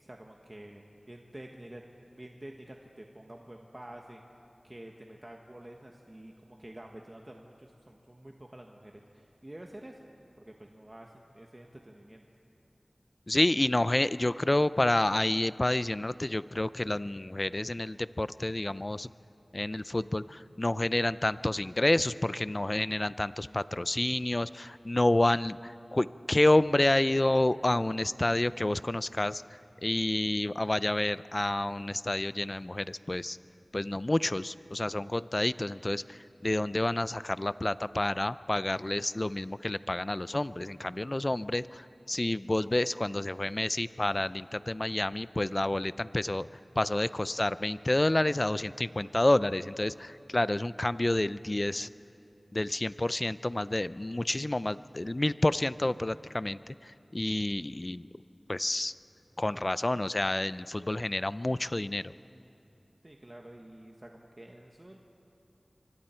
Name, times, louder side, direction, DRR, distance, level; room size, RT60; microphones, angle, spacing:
voice 1, 0.0-0.8 1.1-1.8 2.1-4.2 4.6-10.0 10.4-12.2 63.0-65.0, right 1 dB, 30° right, 1 dB, 1.4 m, -48 dB
voice 2, 13.3-19.1 19.5-29.4 29.8-33.4 33.7-46.5 46.8-51.9 52.5-58.1 58.5-58.9 59.4-62.1, left 1 dB, 40° left, 16 dB, 0.4 m, -29 dB
26.0 x 25.0 x 4.5 m, 2.7 s
wide cardioid pair, 55°, 0 cm